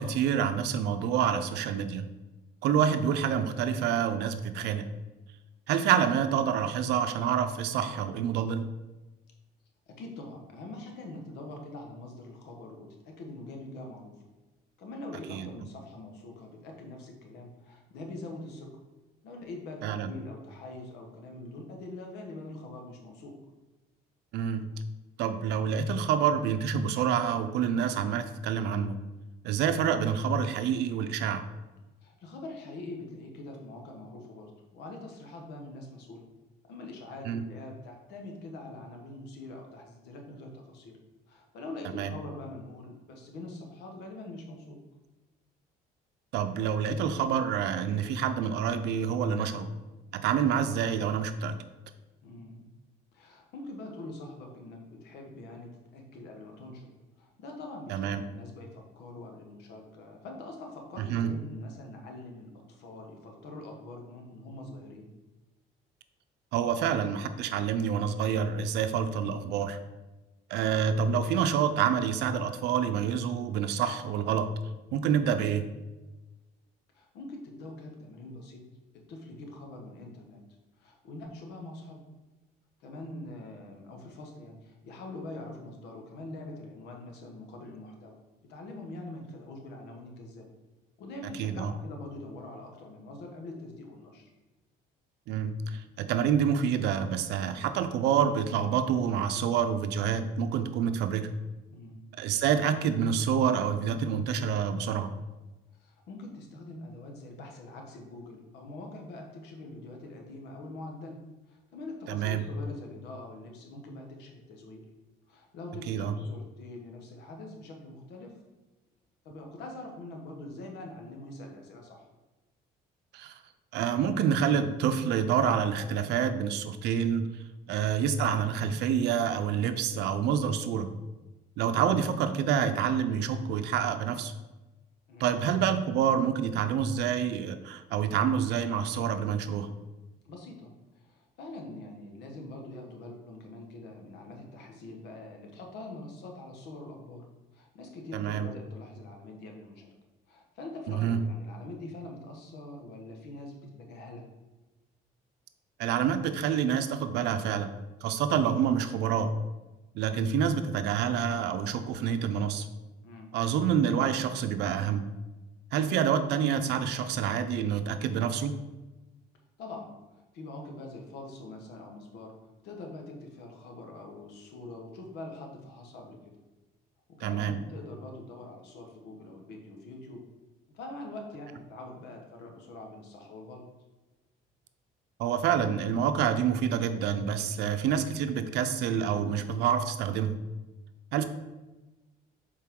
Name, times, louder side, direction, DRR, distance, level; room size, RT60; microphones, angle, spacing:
voice 1, 0.0-2.1 2.6-4.9 5.7-8.6 15.3-15.5 19.8-20.1 24.3-24.7 25.2-29.0 29.4-31.4 37.2-37.4 41.9-42.2 46.3-49.7 50.1-51.6 57.9-58.2 61.0-61.3 66.5-69.8 70.5-74.5 74.9-75.7 91.4-91.7 95.3-101.3 102.2-105.1 112.1-112.4 115.9-116.1 123.1-123.4 123.7-127.3 127.7-130.9 131.6-134.3 135.2-139.7 148.1-148.5 150.9-151.2 155.8-157.7 158.0-159.3 159.9-162.7 163.3-165.1 165.7-168.6 177.2-177.6 185.2-190.4 191.1-191.2, right 8 dB, 80° right, 10 dB, 0.6 m, -27 dB
voice 2, 9.9-14.1 14.8-18.7 19.2-23.3 32.0-36.3 36.7-41.0 41.3-44.8 52.2-52.7 53.1-56.9 57.2-65.1 76.9-78.6 79.1-80.4 80.8-82.0 82.8-88.1 88.5-90.5 91.0-94.2 101.7-102.1 105.8-111.2 111.5-114.8 115.3-118.3 119.2-122.1 135.1-135.3 140.2-147.2 147.5-149.9 150.3-154.3 163.0-163.3 169.6-172.3 172.6-176.3 177.2-180.2 180.7-183.6, left 2 dB, 80° left, 2 dB, 1.4 m, -44 dB
7.3 x 4.5 x 3.8 m, 1.1 s
cardioid pair, 110°, 17 cm